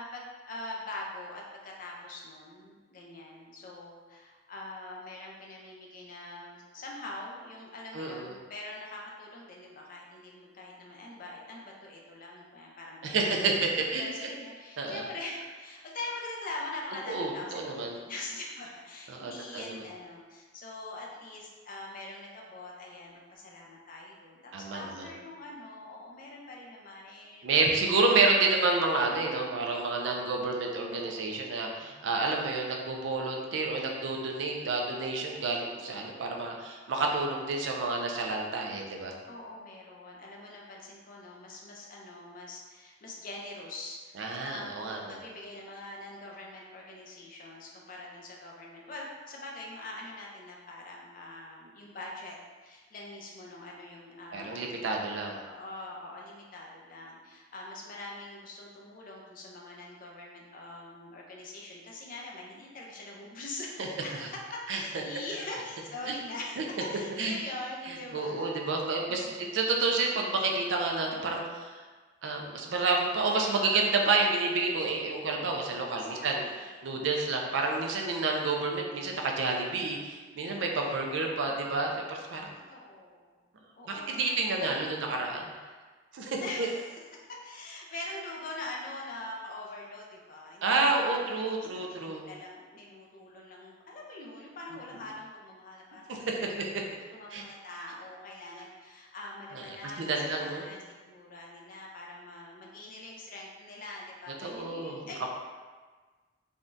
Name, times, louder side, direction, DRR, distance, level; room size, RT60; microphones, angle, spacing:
voice 1, 0.0-17.6 17.9-27.9 28.4-28.5 39.3-44.2 44.4-52.4 52.6-54.8 55.4-68.8 69.1-69.6 76.0-77.4 80.8-81.7 82.7-83.4 83.7-85.3 85.5-85.7 86.4-96.2 96.5-105.3, left 2 dB, 45° left, -2 dB, 0.5 m, -43 dB
voice 2, 7.9-8.3 13.0-14.3 14.8-15.0 17.1-18.0 19.1-19.7 24.5-25.1 27.4-39.1 44.2-45.2 54.3-55.4 63.8-63.9 64.7-64.8 66.1-66.2 66.6-66.7 67.2-67.3 67.9-71.7 72.2-76.4 76.8-82.5 84.1-85.5 86.1-86.7 90.6-92.3 96.1-96.8 97.3-97.4 100.0-100.7 104.4-105.0, right 3 dB, 75° right, 1 dB, 0.4 m, -29 dB
3.5 x 2.2 x 2.5 m, 1.4 s
head